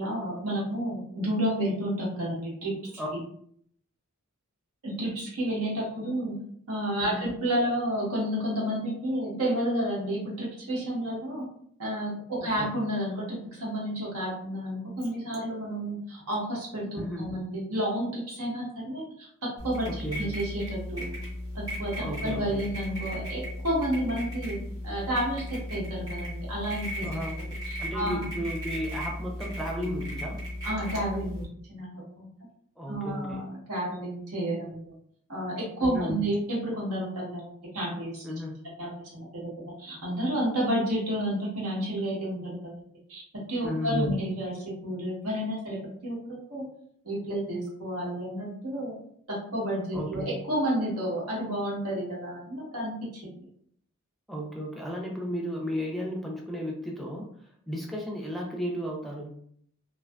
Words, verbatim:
ఆ! మనము దూరం వెళ్తుంటాం కదండీ ట్రిప్స్‌కి. అవును. ట్రిప్స్‌కి వెళ్ళేటప్పుడు ఆహ్, ఆ ట్రిప్పులలో కొన్ని కొంతమందికి తెలవదు గదండీ. ఇప్పుడు ట్రిప్స్ విషయంలలో ఆహ్, ఒక యాప్ ఉన్నదనుకో, ట్రిప్‌కి సంబంధించి ఒక యాప్ ఉన్నదనుకో, కొన్నిసార్లు మనము ఆఫర్స్ పెడుతూ హుహు. ఉంటామండి. లాంగ్ ట్రిప్స్ అయినా సరే తక్కువ ఓకే. బడ్జెట్‌లో చేసేటట్టు. తక్కువ ఓకే. తక్కువలో ఓకే. అయిందనుకో, ఎక్కువ మంది మనకి ఆహ్, ట్రావెలర్స్ ఎక్కువైతారు కదండీ. ఆహా! అలాంటి అంటే ఆ! మీ ఇప్పుడు మీ యాప్ మొత్తం ట్రావెలింగ్ గురించా? ఆ! ట్రావెలింగ్ గురించి నా యాప్. ఓకే. ఓకే. ఆహ్, ట్రావెలింగ్ చేయడంలో ఆహ్, ఎక్కువ హుహు. మంది ఇప్పుడు కొందరుంటారు గదండీ ఫ్యామిలీస్, హుహు. చిన్న చిన్న ఫ్యామిలీస్ ఉన్న పెద్ద పెద్ద అందరూ అంత బడ్జెట్ అంత ఫైనాన్షియల్‌గా అయితే ఉండరు కదండీ. ప్రతి ఒక్కరు హుహుహు. మిడిల్ క్లాస్, పూర్ ఎవ్వరైనా సరే ప్రతి ఒక్కరు యుటిలైజ్ చేసుకోవాలి అన్నట్టు తక్కువ బడ్జెట్‌లో ఓకే. ఎక్కువ మందితో అది బావుంటది కదా! అని నాకనిపిచ్చింది. ఓకే. ఓకే. అలానే ఇప్పుడు మీరు మీ ఐడియాలని పంచుకునే వ్యక్తితో డిస్కషన్ ఎలా క్రియేటివ్ అవుతారు?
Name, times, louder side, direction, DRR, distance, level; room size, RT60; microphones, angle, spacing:
voice 1, 0.0-2.8 4.8-6.4 6.7-11.4 11.8-21.2 21.5-24.6 24.8-27.1 27.9-28.3 30.6-31.4 31.7-32.3 32.9-34.9 35.3-38.2 38.8-39.5 39.8-42.7 43.1-43.2 43.5-46.7 47.0-49.0 49.3-53.3, right 1 dB, 75° right, -5 dB, 1.1 m, -31 dB
voice 2, 7.0-7.3 12.4-12.8 17.0-17.3 19.9-20.2 22.0-22.6 27.0-27.4 27.8-30.4 32.8-33.4 35.8-36.2 38.2-38.6 43.6-44.2 49.9-50.4 54.3-59.3, equal, ahead, -1 dB, 0.4 m, -34 dB
sound 1, 19.6-31.4, equal, 15° right, 0.9 m, -36 dB
2.4 x 2.3 x 2.2 m, 0.65 s
head